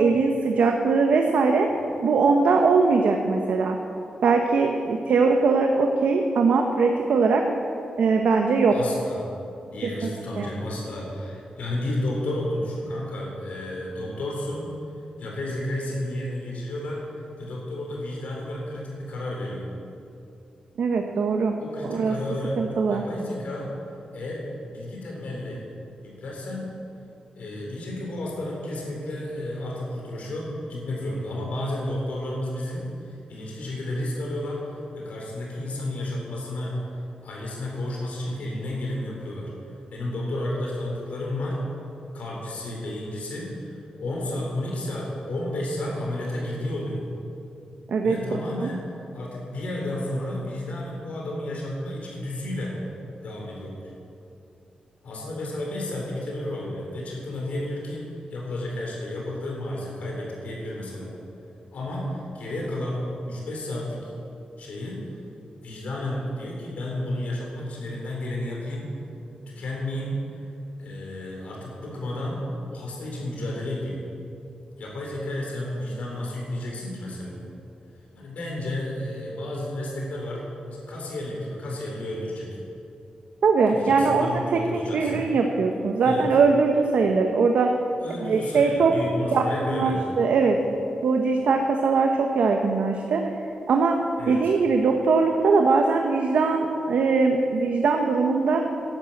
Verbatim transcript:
elin sıcaklığı vesaire bu onda olmayacak mesela. Belki teorik olarak okey ama pratik olarak e, bence yok. Asla. Yerini Kesinlikle. tutamayacak asla. Yani bir doktor okumuştum kanka. Ee, doktorsun. Yapay zekayı senin yerine geçiriyorlar ve doktor orada vicdani olarak kritik bir karar veriyor. Evet, doğru. O kritik Orası kararı sıkıntılı. yapay zeka eğer bilgi temelli yüklersen e, diyecek ki bu hastanın kesinlikle e, artık kurtuluşu yok, gitmek zorunda. Ama bazen doktorlarımız bizim bilinçli şekilde risk alıyorlar ve karşısındaki insanın yaşatmasını, ailesine kavuşması için elinden geleni yapıyorlar. Benim doktor arkadaş tanıdıklarım var. Kalpçisi, beyincisi. on saat, on iki saat, on beş saat ameliyata girdiği oluyor. Ve Evet, tamamen çok. artık bir yerden sonra vicdanen o adamı yaşatma içgüdüsüyle devam ediyorlar. Aslında mesela beş saatte bitebilir o ameliyat. Ve çıktığında diyebilir ki yapılacak her şey yapıldı, maalesef kaybettik diyebilir mesela. Ama geriye kalan üç beş saatlik şeyi vicdanen diyor ki ben bunu yaşatmak için elimden geleni yapayım, tükenmeyeyim, eee, artık bıkmadan o hasta için mücadele edeyim. Yapay zekaya sen bu vicdanı nasıl yükleyeceksin ki mesela? Hani bence eee, bazı meslekler var. Mesela kasiyerlik, kasiyerliği öldürecek. Tabii, yani Fiziksel orada anlamda teknik bir ürün öldüreceksin. yapıyorsun. Zaten Evet. öldürdü sayılır. Orada e, Öldürdü şey sayılır. çok Büyük olasılıkla öyle. yaygınlaştı. Evet, bu dijital kasalar çok yaygınlaştı. Ama dediğin Evet. gibi doktorlukta da bazen vicdan e, vicdan durumunda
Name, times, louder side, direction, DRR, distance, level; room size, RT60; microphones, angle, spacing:
voice 1, 0.0-1.7 2.0-3.8 4.2-7.4 8.0-8.7 10.4-10.5 20.8-21.6 21.9-22.1 22.6-23.0 47.9-48.2 48.6-48.7 83.4-87.7 88.2-88.9 89.2-89.4 89.7-90.6 91.0-93.2 93.7-93.9 94.3-98.6, right 4 dB, 75° right, 3 dB, 1.0 m, -21 dB
voice 2, 8.7-9.2 9.7-14.7 15.2-19.7 21.6-22.6 22.9-23.7 24.1-25.6 26.0-26.7 27.4-39.5 39.9-41.6 42.1-47.0 48.0-48.8 49.1-52.7 53.2-53.9 55.0-61.1 61.7-64.1 64.6-65.0 65.6-68.9 69.5-70.5 70.8-72.4 72.7-74.0 74.8-77.4 78.1-82.5 83.7-85.3 86.0-86.3 88.0-90.0 94.2-94.4, left 1 dB, 70° left, -2 dB, 3.7 m, -32 dB
12.0 x 11.0 x 7.9 m, 2.7 s
wide cardioid pair, 155°, 2 cm